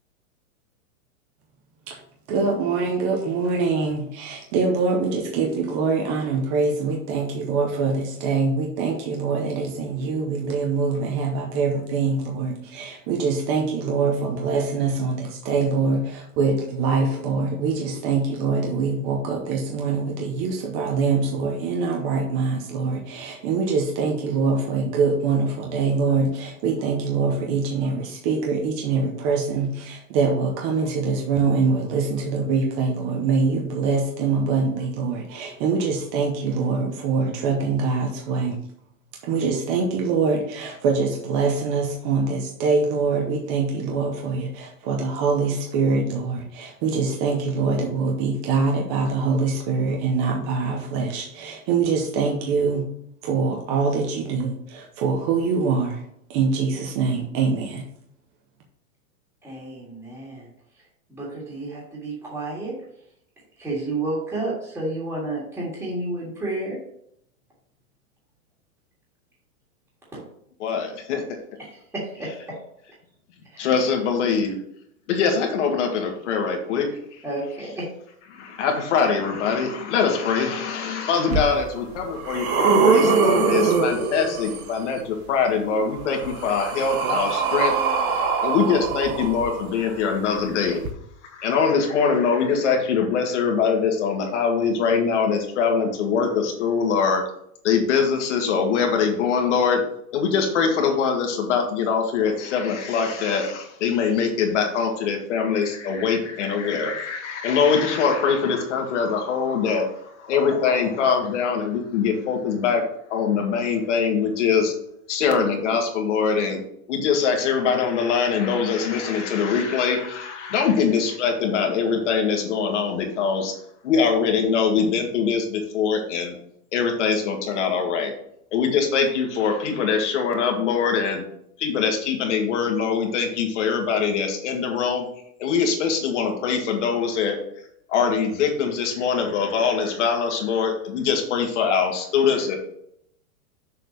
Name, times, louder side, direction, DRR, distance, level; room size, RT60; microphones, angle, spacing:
voice 1, 2.3-38.6 39.2-52.9 53.2-56.0 56.3-57.8, right 4 dB, 20° right, 1 dB, 0.6 m, -24 dB
voice 2, 59.4-60.5 61.1-62.8 63.6-66.8 71.6-72.6 73.5-73.7 77.2-77.9, right 2 dB, 5° right, -7 dB, 1.7 m, -31 dB
voice 3, 70.6-71.2 73.6-74.6 75.1-77.2 78.3-87.7 88.4-90.8 91.3-97.2 97.6-99.8 100.1-112.8 113.1-114.7 115.1-116.6 116.9-123.5 123.8-126.4 126.7-128.1 128.5-131.2 131.6-135.1 135.4-137.4 137.9-142.6, left 6 dB, 55° left, 2 dB, 1.9 m, -23 dB
sound 1, 81.3-81.4 82.0-84.7 85.9-89.8 90.8-90.9, right 5 dB, 35° right, 1.2 m, -22 dB
6.7 x 4.2 x 6.4 m, 0.71 s
supercardioid pair, 165°, 43 cm